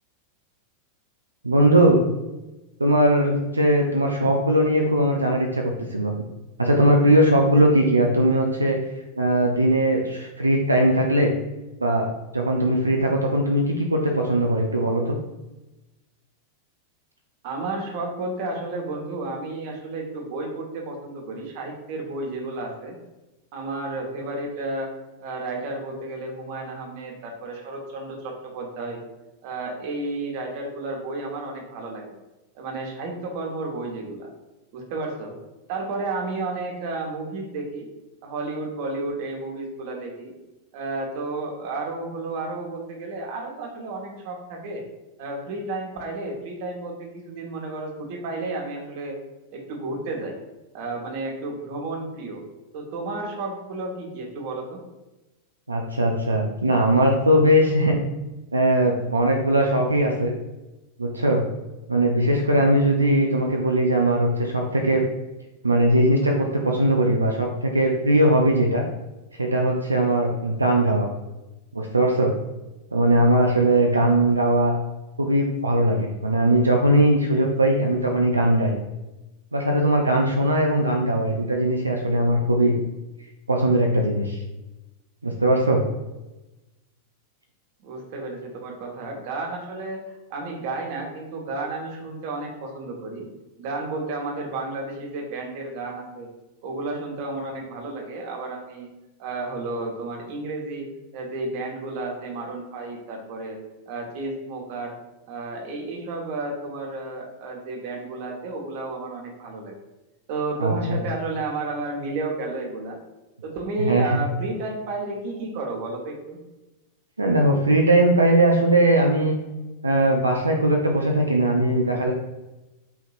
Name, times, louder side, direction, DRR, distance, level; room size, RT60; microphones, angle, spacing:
voice 1, 1.4-2.0 2.8-6.1 6.6-8.8 9.2-11.3 11.8-12.1 12.3-15.2 55.7-58.0 58.5-60.3 61.0-61.4 61.9-65.0 65.6-68.8 69.3-71.1 71.7-72.3 72.9-74.7 75.2-78.8 79.5-82.7 83.5-84.4 85.2-85.8 110.6-111.0 113.8-114.2 117.2-119.4 119.8-122.1, right 1 dB, 80° right, 0 dB, 0.4 m, -20 dB
voice 2, 17.4-23.0 23.5-24.9 25.2-29.0 29.4-32.1 32.5-34.3 34.7-35.3 35.7-37.9 38.2-40.3 40.7-44.8 45.2-49.2 49.5-50.3 50.7-52.4 52.7-54.8 87.8-90.0 90.3-93.3 93.6-96.3 96.6-98.9 99.2-103.6 103.9-105.0 105.3-109.7 110.3-113.0 113.4-116.4, right 2 dB, 50° right, 1 dB, 1.0 m, -32 dB
5.6 x 2.9 x 2.4 m, 1.0 s
figure-of-eight pair, 90°, 0 cm